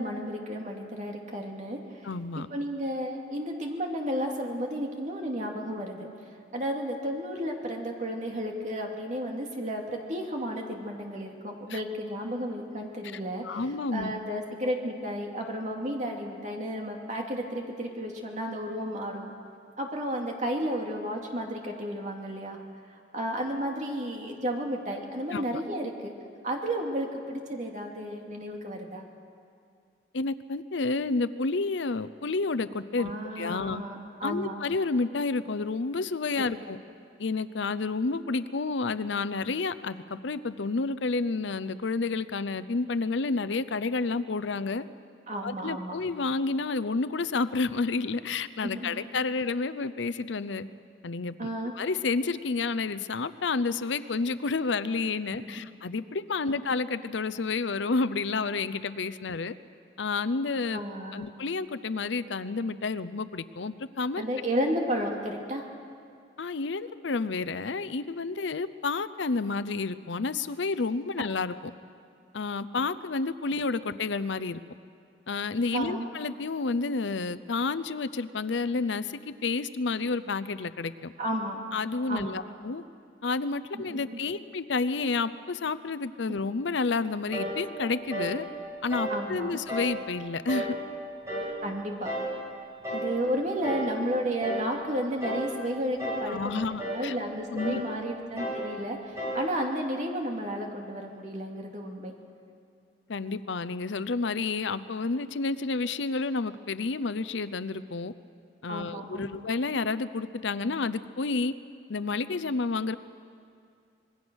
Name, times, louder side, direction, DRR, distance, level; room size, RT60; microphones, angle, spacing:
voice 1, 0.0-2.1 2.4-6.1 6.5-13.6 13.9-19.3 19.8-22.6 23.1-26.1 26.4-29.1 33.0-34.5 45.3-46.0 48.6-49.0 51.4-51.7 55.3-55.5 56.5-56.6 60.7-61.3 64.2-65.6 75.7-76.1 81.2-81.6 82.1-82.4 83.9-84.2 89.1-89.6 91.6-92.1 92.9-96.4 96.7-102.1 108.7-109.4, equal, 40° right, 1 dB, 2.6 m, -32 dB
voice 2, 2.0-2.5 11.7-11.8 13.1-14.1 25.3-25.4 30.1-33.8 34.2-36.8 37.2-44.8 45.4-50.6 51.0-51.5 51.8-59.5 60.0-60.8 61.1-64.2 66.4-71.6 72.3-74.6 75.3-81.1 81.7-82.8 83.2-88.5 88.8-90.8 96.3-97.2 97.5-97.8 103.1-108.1 108.6-111.5 111.9-113.0, left 4 dB, 75° left, 14 dB, 0.6 m, -30 dB
sound 1, 87.3-87.6 88.1-88.4 88.9-89.2 89.7-90.0 90.5-90.8 91.3-91.6 92.1-92.3 92.8-93.1 93.6-93.9 94.4-94.7 95.2-95.5 96.0-96.3 96.8-97.1 97.6-97.9 98.4-98.7 99.2-99.5, right 1 dB, 15° right, 7.0 m, -32 dB
26.5 x 21.0 x 6.3 m, 2.4 s
head